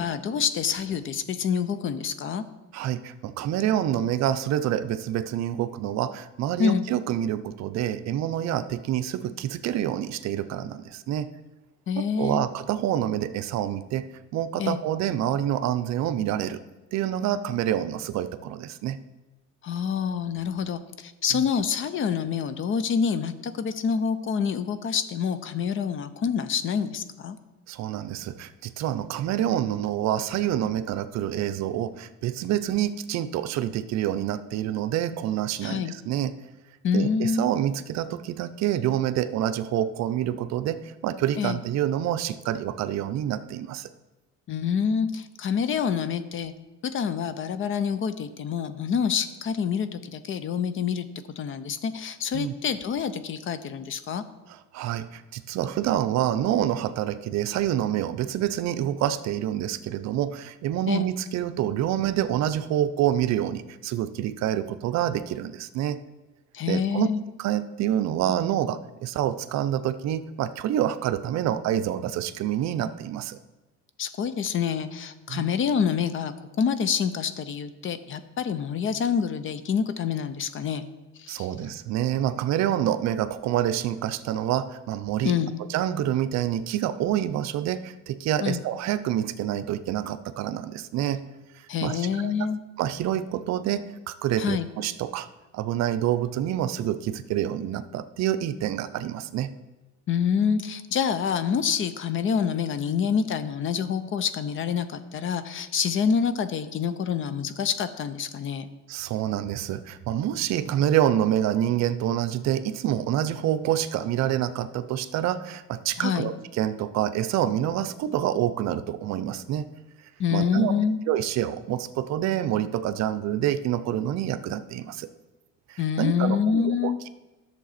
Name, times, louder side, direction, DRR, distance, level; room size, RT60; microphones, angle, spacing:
voice 1, 0.0-2.4 6.6-6.8 11.9-12.4 14.6-14.8 19.6-27.4 35.6-35.9 36.8-37.4 41.4-41.6 44.5-46.5 46.9-51.1 51.4-54.2 60.9-61.1 66.5-67.2 74.0-80.8 81.2-81.5 85.2-85.6 88.4-88.6 91.7-92.6 94.4-94.7 100.1-108.7 116.0-116.3 120.2-121.0 125.8-127.0, left 7 dB, 40° left, 12 dB, 0.6 m, -27 dB
voice 2, 2.7-11.3 12.0-14.0 14.3-16.6 16.9-19.0 21.3-21.4 27.7-36.3 36.9-43.9 52.3-52.5 54.5-66.0 66.7-67.1 67.4-73.4 75.3-75.5 81.3-85.3 85.7-91.2 91.8-92.3 92.8-95.3 95.5-99.5 108.9-119.7 120.3-120.7 121.1-125.1 125.7-127.1, right 11 dB, 60° right, 12 dB, 0.6 m, -27 dB
11.5 x 6.7 x 4.1 m, 1.1 s
cardioid pair, 120°, 30 cm